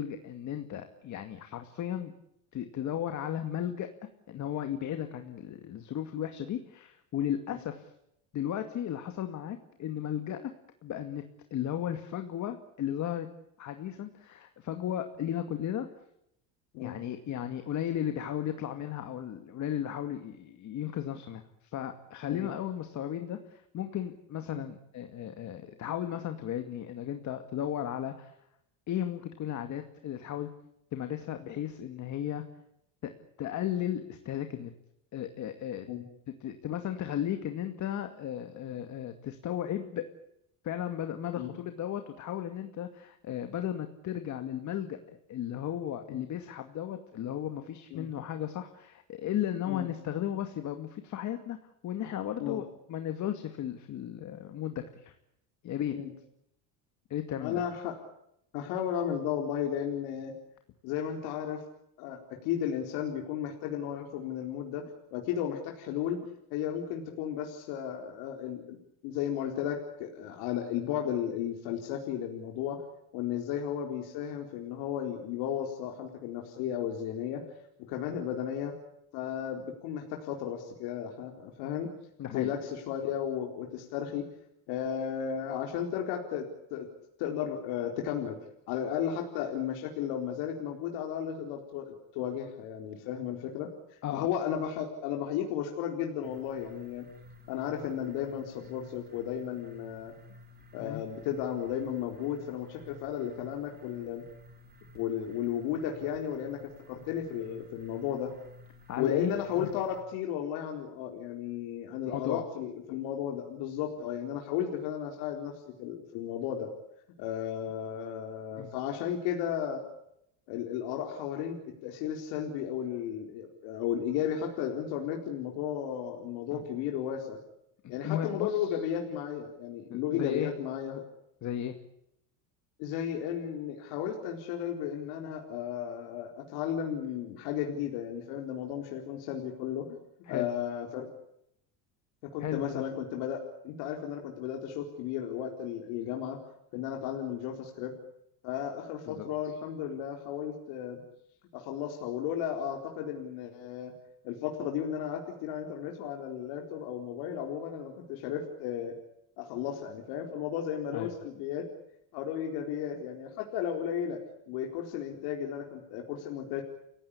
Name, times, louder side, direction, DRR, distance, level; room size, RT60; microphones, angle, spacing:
voice 1, 0.0-2.1 2.5-3.9 4.3-7.8 8.3-10.5 10.8-11.2 11.5-13.3 13.6-15.9 16.8-21.4 21.7-28.4 28.9-30.5 30.9-32.4 33.0-33.1 33.4-34.7 35.1-35.9 36.4-40.1 40.6-51.6 51.8-55.1 55.6-56.0 57.1-57.6 82.2-82.5 94.0-94.4 100.8-101.0 108.9-109.7 112.1-112.4 118.6-118.7 126.5-126.6 127.8-128.8 129.9-130.5 131.4-131.8 140.3-140.5 142.4-142.8 149.1-149.3 160.9-161.1, left 10 dB, 50° left, 7 dB, 2.3 m, -35 dB
voice 2, 57.4-58.0 58.5-60.4 60.8-61.6 62.0-68.8 69.0-72.8 73.1-77.4 77.8-78.7 79.1-81.9 82.3-84.3 84.7-86.9 87.2-88.4 88.7-93.7 94.1-97.1 97.5-100.1 100.7-104.2 104.9-108.3 109.0-116.7 117.2-119.8 120.5-127.4 127.9-131.0 132.8-140.0 140.3-141.1 142.2-146.4 146.7-147.9 148.4-151.0 151.5-153.9 154.2-158.9 159.4-161.7 162.1-164.2 164.5-166.6, left 9 dB, 75° left, 2 dB, 4.3 m, -34 dB
sound 1, 96.2-110.0, left 2 dB, 25° right, 4.8 m, -53 dB
30.0 x 17.0 x 8.6 m, 0.78 s
cardioid pair, 120°, 38 cm